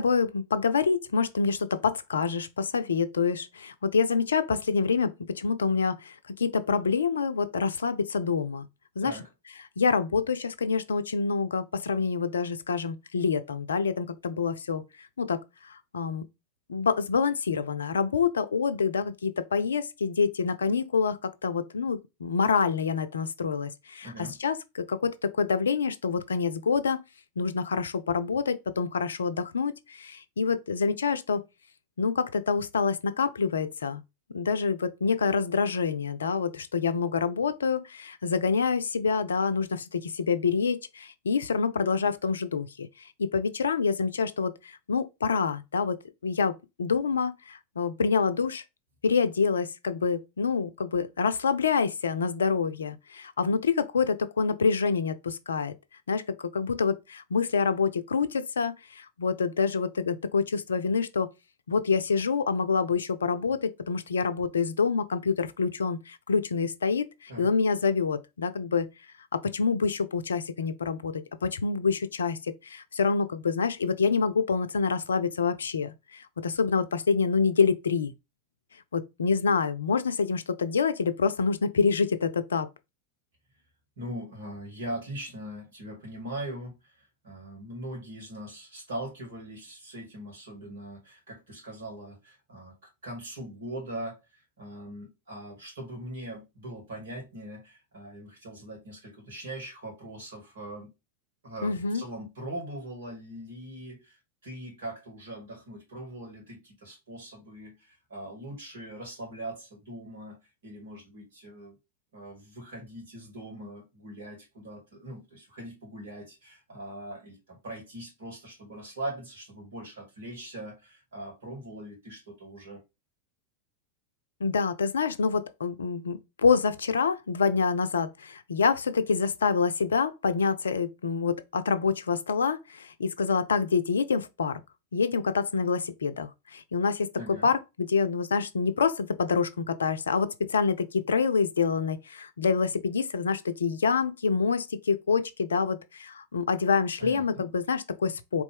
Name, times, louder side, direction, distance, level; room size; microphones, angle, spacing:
voice 1, 0.0-8.7 9.0-9.2 9.8-14.8 15.2-15.4 15.7-16.2 16.7-24.1 24.4-27.0 27.4-31.4 32.0-34.0 34.3-42.9 43.2-46.0 46.2-48.6 49.0-55.7 56.1-61.3 61.7-68.9 69.3-78.1 78.9-82.7 101.6-102.0 124.4-134.6 134.9-148.4, left 5 dB, 70° left, 0.5 m, -27 dB
voice 2, 24.0-24.4 67.3-67.5 84.0-86.8 87.2-94.2 94.6-100.9 101.4-104.2 104.4-110.4 110.6-111.7 112.1-122.8 137.2-137.5 147.0-147.5, right 1 dB, 65° right, 2.1 m, -41 dB
4.1 x 3.1 x 3.5 m
figure-of-eight pair, 90°, 0 cm